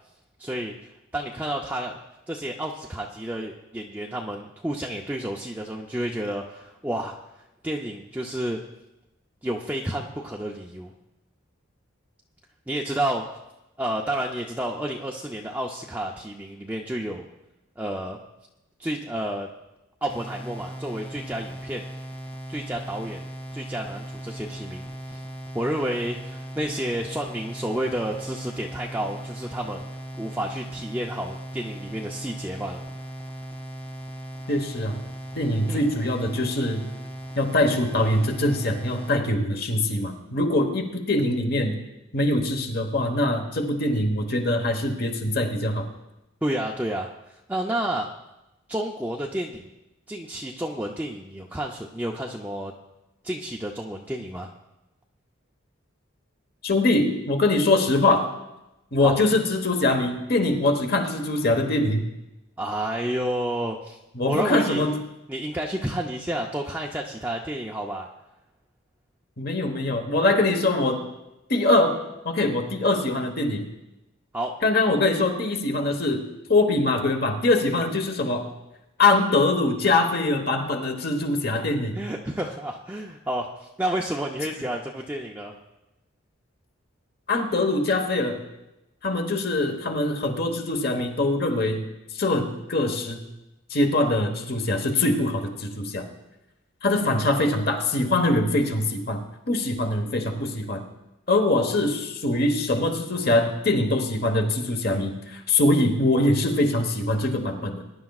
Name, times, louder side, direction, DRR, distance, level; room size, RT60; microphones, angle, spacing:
voice 1, 0.4-0.7 1.1-2.0 2.3-7.2 7.6-8.6 9.4-10.9 12.7-13.2 13.8-17.3 17.8-18.2 18.8-19.5 20.0-21.9 22.5-23.2 23.5-25.2 25.5-29.9 30.2-32.8 35.7-35.8 46.4-48.1 48.7-49.7 50.1-52.7 53.2-54.5 59.0-59.2 62.6-64.0 64.3-65.0 65.3-68.1 74.3-74.5 81.9-85.6, right 1 dB, 10° right, -1 dB, 0.5 m, -30 dB
sound 1, 20.1-39.2, right 1 dB, 25° left, 1.6 m, -38 dB
voice 2, 34.5-35.0 35.4-36.8 37.4-41.8 42.1-45.9 56.6-58.3 58.9-62.0 64.1-65.0 69.4-71.0 71.5-72.0 72.2-73.6 74.6-76.2 76.5-78.5 79.0-82.0 87.3-88.4 89.0-91.8 92.1-93.2 93.7-96.1 96.8-100.8 101.3-107.8, left 2 dB, 45° left, 5 dB, 1.2 m, -23 dB
21.0 x 10.5 x 2.4 m, 0.95 s
head